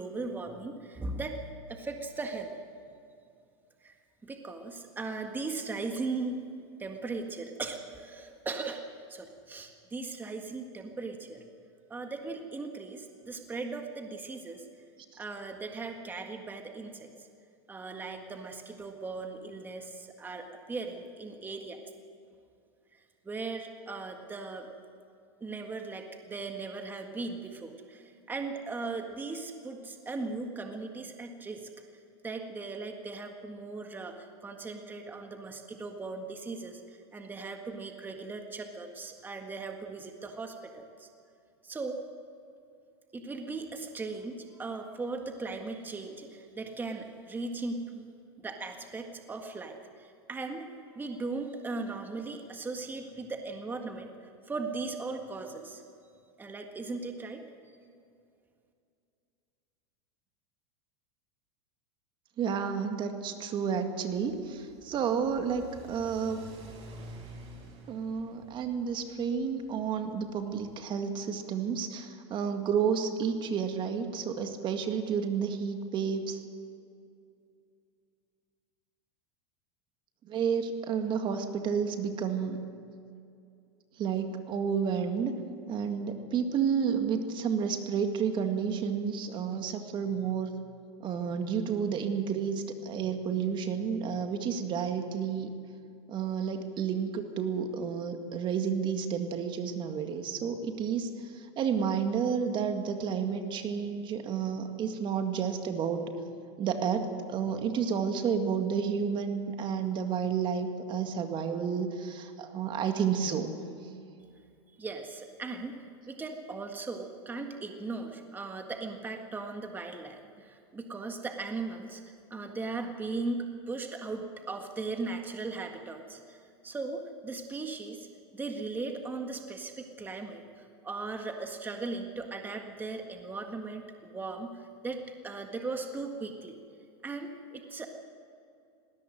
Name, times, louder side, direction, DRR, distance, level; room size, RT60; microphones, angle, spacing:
voice 1, 0.0-1.4 1.7-2.5 3.8-3.9 4.2-6.4 6.8-8.8 9.1-11.4 11.9-14.7 15.2-17.1 17.7-21.8 23.3-24.7 25.4-31.6 32.2-41.1 41.6-42.0 43.1-54.1 54.5-55.8 56.4-57.4 114.8-115.8 116.1-122.0 122.3-136.6 137.0-137.9, right 3 dB, 15° right, 4 dB, 1.7 m, -38 dB
voice 2, 62.4-66.4 67.9-76.4 80.3-82.6 84.0-85.3 85.7-90.6 91.0-95.5 96.1-106.1 106.6-113.5, right 6 dB, 35° right, 6 dB, 2.0 m, -31 dB
Car / Accelerating revving vroom, 64.1-70.8, right 1 dB, 50° right, 6.1 m, -50 dB
20.0 x 18.0 x 7.7 m, 2.5 s
supercardioid pair, 125°, 14 cm